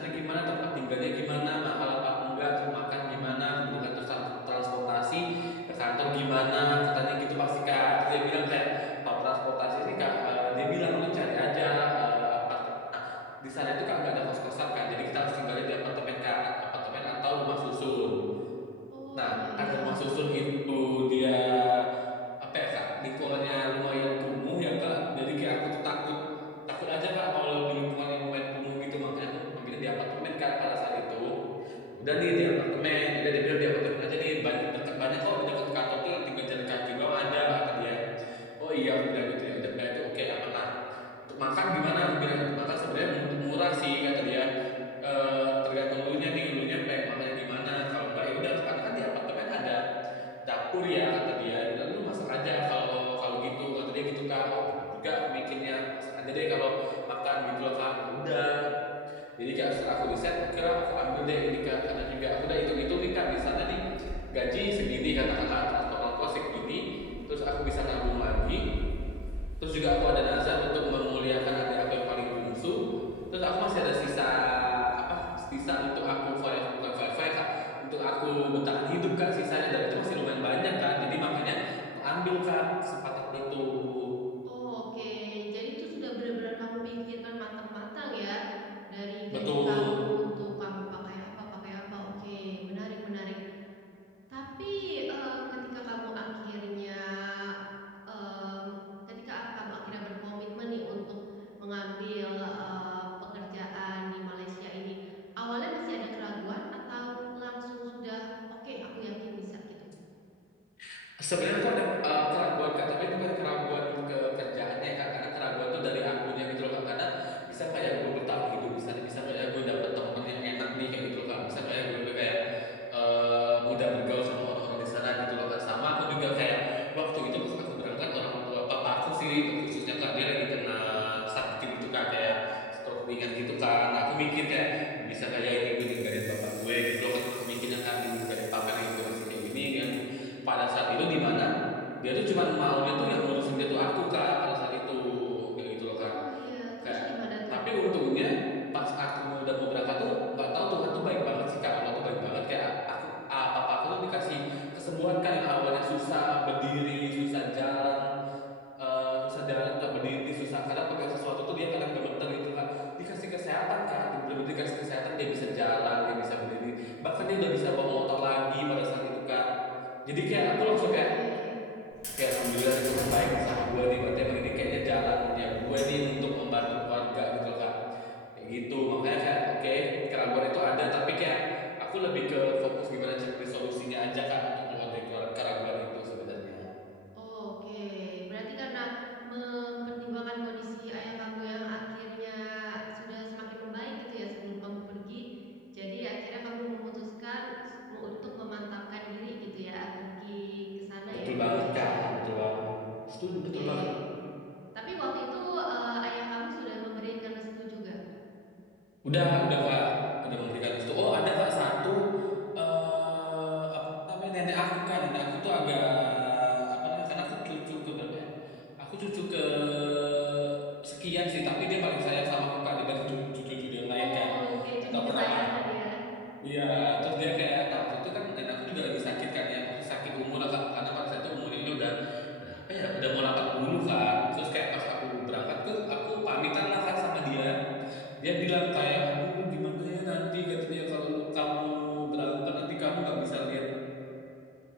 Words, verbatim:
gimana tempat tinggalnya gimana, mahal apa enggak, terus makan gimana, kemudian terus transportasi ke kantor gimana, katanya gitu. Pasti kak dia bilang kayak kalau transportasi ini kak, uh, dia bilang lu cari aja uh, di sana itu kan nggak ada kos-kosan kan, jadi kita harus tinggalnya di apartemen kak, apartemen atau rumah susun. Nah ada rumah susun itu dia apa ya kak, lingkungannya lumayan kumuh ya kak, jadi kayak aku tuh takut takut aja kak kalau di lingkungan yang lumayan kumuh gitu, makanya aku ambilnya di apartemen kak pada saat itu. Udah nih di apartemen, udah dibilang di apartemen aja nih, banyak dekat banyak kok di dekat kantor tuh tinggal jalan kaki doang ada kata dia. Oh iya udah gitu ya, udah itu oke aman lah. Untuk makan gimana? Aku bilang makan sebenarnya murah sih kata dia. E, tergantung lunya nih, lunya pengen makannya gimana. Kalau enggak ya udah, karena kan di apartemen ada dapur ya kata dia. Dan lu masak aja kalau kalau gitu kata dia gitu kak. Oh juga mikirnya masak aja deh kalau makan gitu loh kak. Udah. Jadi kayak setelah aku riset, oke lah aku ambil deh ini kak, karena juga aku udah hitung-hitung nih kak, di sana nih gaji segini katakanlah, transport kos segini, terus aku bisa nabung lagi, terus juga aku ada nazar untuk memuliakan adik aku yang paling bungsu, terus aku masih ada sisa apa, sisa untuk aku bukan five kak, untuk aku bertahan hidup kak sisanya, dan itu masih lumayan banyak kan, jadi makanya ambil kak kesempatan itu. Oh oke, jadi itu sudah benar-benar kamu pikirkan matang-matang ya. Dari gaji kamu untuk kamu pakai apa pakai apa, oke menarik menarik. Tapi eh, ketika kamu akhirnya em, ketika kamu akhirnya berkomitmen nih untuk mengambil eh, pekerjaan di Malaysia ini, awalnya masih ada keraguan atau langsung sudah oke aku yakin bisa gitu? Sebenarnya kok ada uh, keraguan kak, tapi bukan keraguan ke kerjaannya kak, karena keraguan itu dari akunya gitu loh kak, karena bisa kayak gue bertahan hidup di sana, bisa kayak gue dapet temen yang enak nih kayak gitu loh kak, bisa kayak gue kayak uh, mudah bergaul sama orang-orang di sana gitu loh kak. Sama aku juga kayak waktu itu pas aku berangkat, orang tua papa aku sih khususnya kak, dia lagi kena sakit gitu kak, kayak stroke ringan gitu kan. Nah, aku mikir kayak bisa kayak ini gue ninggalin bapak gue gitu loh kan, aku mikirnya kan ninggalin papa nih gitu masih kayak gini kan. Pada saat itu di mana dia tuh cuma maunya tuh yang ngurusin dia tuh aku kak pada saat itu kayak gitu loh kak. Oh iya, terus Kayak, gimana tuh? tapi untungnya pas aku udah mau berangkat tuh nggak tahu Tuhan tuh baik banget sih kak, Allah tuh baik banget kayak aku ah, papa aku tuh dikasih kesembuhan kan, yang awalnya susah berdiri, susah jalan, eh, susah jalan tak berdiri, susah kadang pegang sesuatu tuh dia kadang gemeter gitu kan, dikasih kesehatan kan, bener-bener dikasih kesehatan, dia bisa jalan, dia bisa berdiri, bahkan dia udah bisa bawa motor lagi pada saat itu kan. Jadi kayak aku langsung kayak kayak alhamdulillah itu baik sama gue nih, berarti emang ini kayaknya jalan ya gue nih untuk membantu keluarga gitu kan, kayak gitu. Makanya kayak oke keraguan itu ada, tapi kayak aku lebih ke fokus gimana cari solusinya aja kan untuk keluar dari keluar- keraguan itu sebenarnya. Oh, oke, berarti karena mempertimbangkan kondisi ayah kamu yang akhirnya sudah semakin membaik gitu ya sebelum kamu pergi, jadi akhirnya kamu memutuskan untuk memantapkan diri gitu ya pergi ke sana ya Betul ke banget kak, Malaysia. betul banget, setuju betul Oke, banget. tapi waktu itu eh, ayah kamu sudah memberikan restu juga. Udah, udah kak, udah memberikan itu. Oh ada kak satu, eh apa namanya nenek aku kan, nenek aku tuh agak apa namanya, karena aku cucu ke berapa ya? Aku cucu ke sekian sih, tapi dia paling sayang sama aku kak dibanding cucu-cucu yang lain kan. Oh, oke, jadi Nggak pernah. kesayangan ya. Iya, terus dia kayak nah, waktu itu kan nenek aku juga lagi sakit kan ya, masih sakit umur lah kak, karena pada saat itu umurnya ini udah apa ya, udah mau delapan puluh kan. Terus kayak pas aku berangkat tuh aku pamitan lah kan sama dia. Dia bilang kayak, aduh gimana ya nanti katanya kalau kamu berangkat nanti kamu nggak bisa lihat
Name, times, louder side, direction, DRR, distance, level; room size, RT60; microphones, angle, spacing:
voice 1, 0.0-12.6 12.9-18.2 19.2-22.1 22.5-26.2 26.7-31.3 31.6-44.7 45.0-58.7 59.1-66.8 67.3-68.6 69.6-72.8 73.3-84.2 89.3-90.0 110.8-141.5 142.0-146.2 146.8-147.1 147.5-148.4 148.7-153.0 153.3-158.1 158.8-169.5 170.1-171.1 172.1-181.4 181.8-186.7 201.1-202.8 203.1-203.8 209.0-209.9 210.2-212.3 212.6-213.8 214.1-218.3 218.8-220.6 220.8-224.3 224.9-225.4 226.4-237.6 237.8-243.6, left 2 dB, 45° left, -2 dB, 0.4 m, -30 dB
voice 2, 18.9-20.0 84.4-93.6 94.3-97.6 98.1-98.8 99.1-101.0 101.6-108.3 108.6-109.9 145.9-147.6 170.3-171.6 187.1-195.5 195.7-202.1 203.2-204.1 204.7-208.0 224.0-226.1, right 1 dB, 80° right, -2 dB, 0.4 m, -38 dB
sound 1, 59.7-75.6, equal, 5° right, 1.0 m, -40 dB
sound 2, 135.8-139.9, right 2 dB, 35° right, 0.7 m, -46 dB
Fire, 171.9-176.9, equal, 65° left, 1.2 m, -40 dB
2.4 x 2.1 x 3.2 m, 2.6 s
head